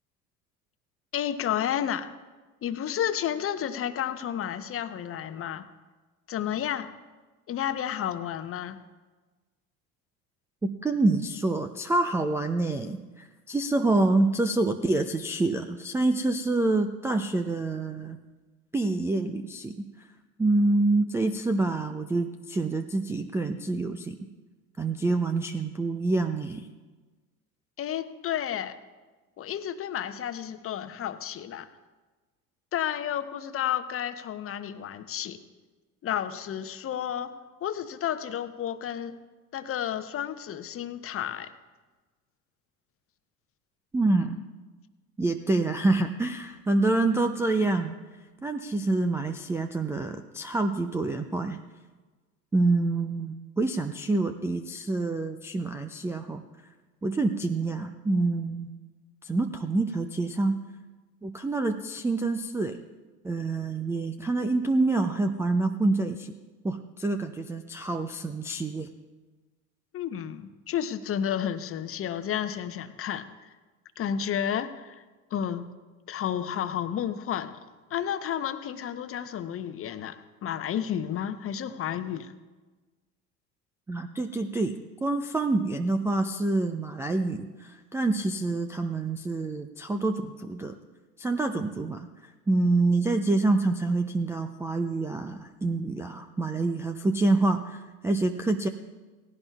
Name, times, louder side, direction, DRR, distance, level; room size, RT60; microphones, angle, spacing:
voice 1, 1.1-2.1 2.6-5.7 6.3-6.9 7.5-8.8 27.8-28.8 29.4-31.7 32.7-35.4 36.0-37.3 37.6-39.2 39.5-41.5 69.9-73.5 74.0-75.0 75.3-75.7 76.1-77.6 77.9-82.3, left 9 dB, 30° left, 11 dB, 0.8 m, -31 dB
voice 2, 10.6-18.2 18.7-19.8 20.4-24.2 24.8-26.7 43.9-44.5 45.2-47.9 48.4-51.6 52.5-56.4 57.0-58.7 59.2-60.6 61.2-62.8 63.2-66.3 66.6-68.9 83.9-84.7 85.0-90.8 91.2-92.1 92.5-98.7, right 2 dB, 5° right, 7 dB, 0.4 m, -27 dB
18.5 x 15.5 x 2.3 m, 1.3 s
figure-of-eight pair, 75°, 46 cm